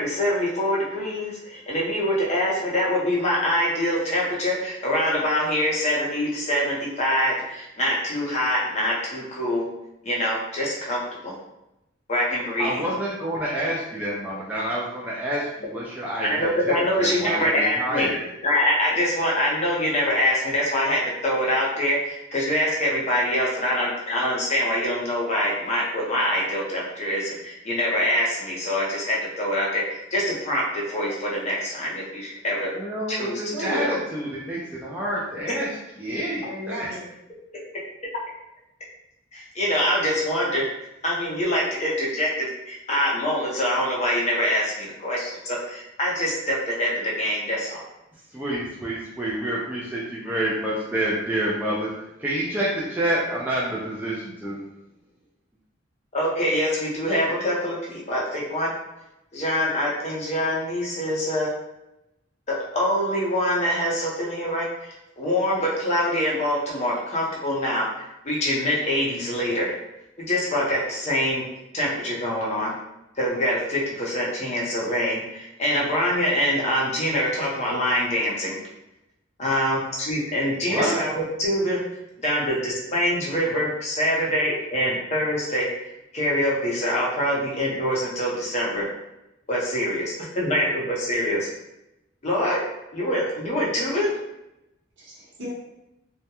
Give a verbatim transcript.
seventy-four degrees, and if you were to ask me, that would be my ideal temperature, around about here, seventy to seventy-five, not too hot, not too cool, you know, just comfortable, where I can I breathe. wasn't going to ask you that, Mama Donna. I was going to ask you what's your I ideal know, I know temperature you and never anything asked higher me. than that. I, I just want, I know you never asked me, that's why I had to throw it out there, because you ask everybody else, and I don't, I don't understand why you don't know my, my, what my ideal temperature is. You never asked me, so I just had to throw it out there, just to prompt it for you for the next time, if you should ever Well, with choose this to do it. attitude, it makes it hard to ask you anything. You know, I just wondered. I mean, you like to interject at odd moments, so I don't know why you never asked me the question. So I just stepped ahead of the game, that's all. Sweet, sweet, sweet. We appreciate you very much there, dear mother. Can you check the chat? I'm not in a position to. Okay, yes, we do have a couple of people. I think one, John, I think John Nice is uh, the only one that has something here, right? Warm but cloudy in Baltimore, comfortable now, reaching mid eighties later. We just about got the same temperature going on, because we got a fifty percent chance of rain. And Abrania and um, Gina are talking about line dancing. Um, she, and Gina What? said I went to the down the Des Plaines River Saturday and Thursday karaoke, so I'll probably be indoors until December. But serious, laughing but serious. Lord, you went you went to it?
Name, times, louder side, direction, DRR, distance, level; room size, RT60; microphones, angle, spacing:
voice 1, 0.0-9.6 10.0-11.3 12.1-12.8 16.2-18.1 18.4-32.7 33.1-34.0 39.3-40.6 41.0-47.8 56.1-58.7 59.3-61.5 62.5-67.9 68.2-69.7 70.2-71.4 71.7-72.7 73.2-78.5 79.4-81.8 82.2-85.7 86.1-88.9 89.5-91.5 92.2-92.6 92.9-94.1, equal, 35° left, -4 dB, 0.6 m, -24 dB
voice 2, 12.6-18.3 32.7-35.7 36.0-36.7 48.3-51.9 52.2-54.6 80.6-81.0, right 1 dB, 10° right, -7 dB, 0.3 m, -28 dB
voice 3, 33.5-34.0 36.4-37.0 95.0-95.5, equal, 75° right, -5 dB, 0.9 m, -34 dB
2.2 x 2.1 x 2.8 m, 0.89 s
head